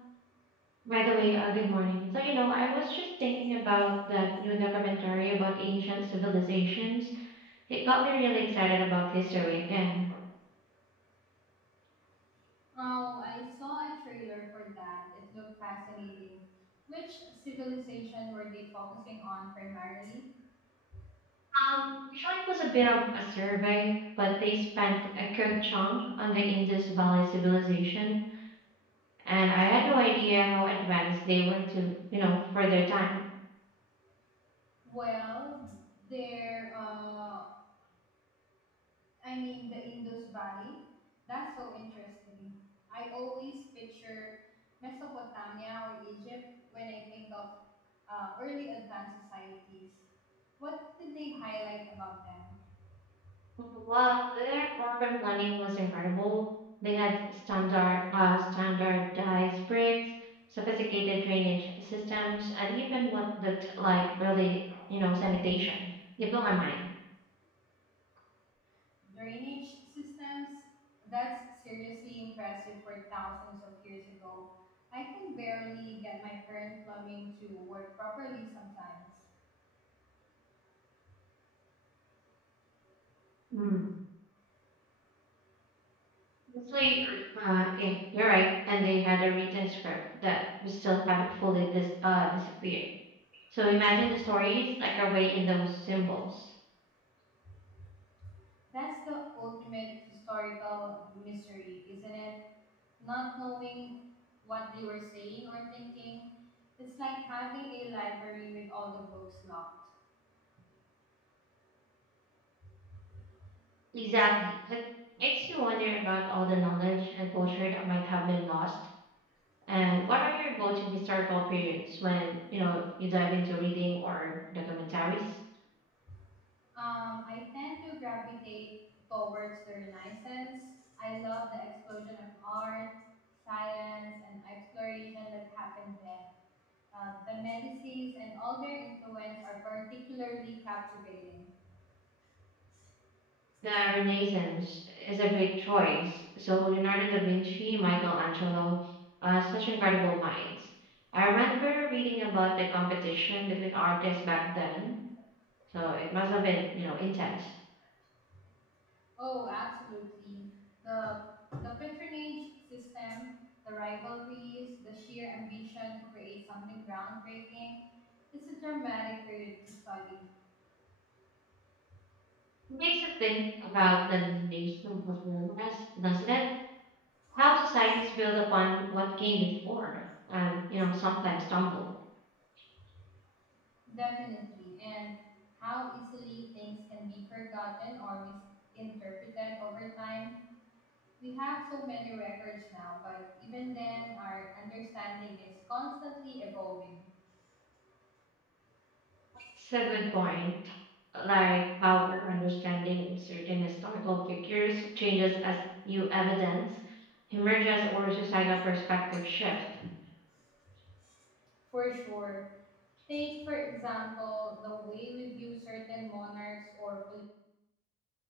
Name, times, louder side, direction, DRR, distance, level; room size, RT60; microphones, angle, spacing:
voice 1, 0.9-10.2 21.5-28.5 29.2-33.2 53.7-56.5 56.8-60.1 60.5-66.9 83.5-83.9 86.5-90.0 90.2-92.9 93.5-96.5 113.9-114.8 115.2-118.7 119.7-125.4 143.6-148.9 149.2-150.7 151.1-155.0 155.7-157.5 172.7-176.4 177.3-181.9 199.6-200.8 201.1-206.9 207.3-209.8, right 1 dB, 55° right, -4 dB, 0.7 m, -30 dB
voice 2, 12.7-16.4 16.9-17.2 17.4-20.2 23.8-23.9 34.8-35.7 36.0-37.4 39.2-40.8 41.3-42.1 42.3-42.5 42.9-44.3 44.8-46.4 46.7-47.4 48.1-49.8 50.6-52.5 69.1-70.5 71.0-71.3 71.6-73.5 73.8-74.4 74.9-79.0 98.7-102.3 103.0-103.9 104.4-106.2 107.0-109.6 126.7-128.7 129.1-130.5 131.0-132.8 133.5-136.2 136.9-141.5 159.2-160.4 160.8-161.2 161.5-162.4 162.7-163.3 163.6-167.8 168.5-169.5 169.9-170.2 183.9-185.1 185.6-188.3 188.7-190.3 191.2-197.0 211.7-212.4 213.1-217.2, equal, 5° right, -8 dB, 1.2 m, -42 dB
2.5 x 2.2 x 2.9 m, 0.84 s
cardioid pair, 90°, 20 cm